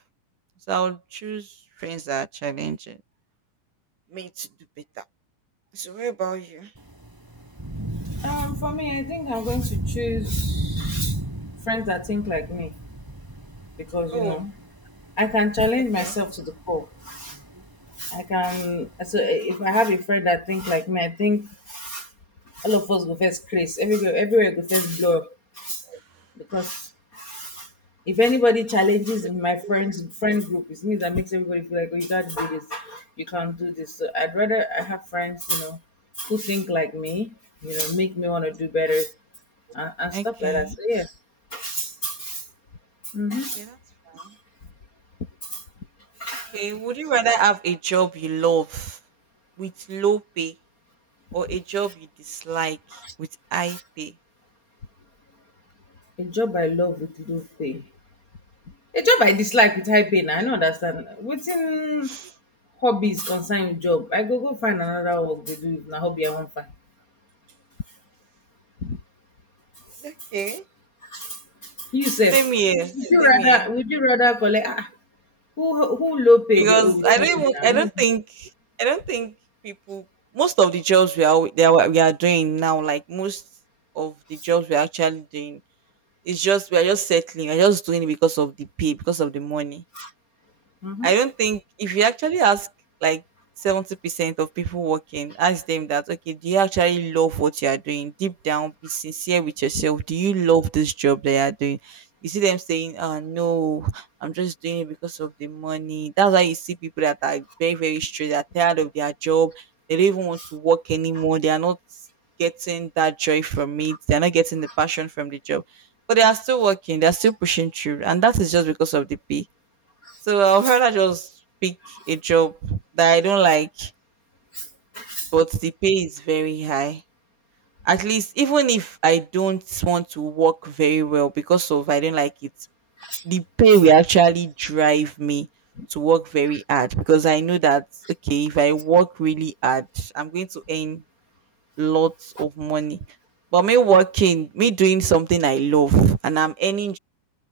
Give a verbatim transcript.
So I'll choose friends that are challenging me to do better. So what about you? Um, for me, I think I'm going to choose friends that think like me because you Oh, know I can challenge okay. myself to the core. I can so if I have a friend that think like me, I think all of us go first craze. Everywhere, everywhere go first blow up because if anybody challenges my friends friend group, it means that makes everybody feel like, oh, you got to do this, you can't do this. So I'd rather I have friends, you know, who think like me, you know, make me want to do better and, and stuff like that. Okay. So yeah. Okay, that's fine. Okay, would you rather have a job you love with low pay or a job you dislike with high pay? A job I love with low pay. A job I dislike with high pay. Now I don't understand. Within hobbies concern with job, I go go find another work to do if na hobby I want find. Okay. You say, Same here. would you Same here. rather would you rather collect ah, who who low pay will Because will I don't even, I don't think I don't think people, most of the jobs we are they are, we are doing now, like most of the jobs we're actually doing, it's just we're just settling, we're just doing it because of the pay, because of the money. mm-hmm. I don't think if you actually ask like seventy percent of people working, ask them that, okay, do you actually love what you are doing? Deep down, be sincere with yourself. Do you love this job that you are doing? You see them saying, oh no, I'm just doing it because of the money. That's why you see people that are very, very straight, they're tired of their job, they don't even want to work anymore. They are not getting that joy from it, they're not getting the passion from the job. But they are still working, they're still pushing through, and that is just because of the pay. So I'll rather just pick a job that I don't like, but the pay is very high. At least, even if I don't want to work very well because of I don't like it, the pay will actually drive me to work very hard because I know that, okay, if I work really hard, I'm going to earn lots of money. But me working, me doing something I love, and I'm earning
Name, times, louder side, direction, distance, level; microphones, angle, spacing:
voice 1, 0.7-1.5 1.8-3.0 4.1-4.5 5.8-6.7 14.1-14.4 16.0-16.1 25.9-26.0 40.1-40.7 43.6-43.7 46.5-49.0 49.6-50.5 51.3-52.8 53.2-54.1 62.1-62.3 70.0-70.6 72.3-73.6 76.6-78.5 78.8-79.3 79.6-80.0 80.4-83.4 84.0-85.6 86.3-89.8 91.0-92.7 93.0-93.2 93.6-109.6 109.9-111.8 112.4-115.6 116.1-119.5 120.3-121.3 121.6-121.8 122.1-123.9 125.3-127.0 127.9-132.3 133.3-135.5 135.9-137.8 138.2-141.0 141.8-143.0 143.5-147.0, right 7 dB, 65° right, 4.1 m, -21 dB
Thunder / Rain, 6.8-19.2, right 1 dB, 5° right, 2.0 m, -33 dB
voice 2, 8.2-11.2 11.7-12.7 13.9-14.5 15.2-17.4 18.0-22.1 22.6-25.3 25.6-25.8 26.4-27.7 28.1-35.8 36.2-37.3 37.6-39.1 39.7-41.1 41.5-42.4 43.1-43.6 44.2-44.3 45.5-45.6 46.2-46.6 52.9-53.1 53.7-53.8 56.2-57.8 58.9-62.2 62.8-66.7 68.8-69.0 70.4-70.6 71.0-72.5 72.9-74.9 75.6-77.3 77.5-77.9 89.9-90.1 90.8-91.1 120.0-120.2 124.5-124.7 124.9-125.3 133.0-133.2 135.8-135.9, left 1 dB, 30° left, 2.4 m, -23 dB
omnidirectional pair, 4.0 m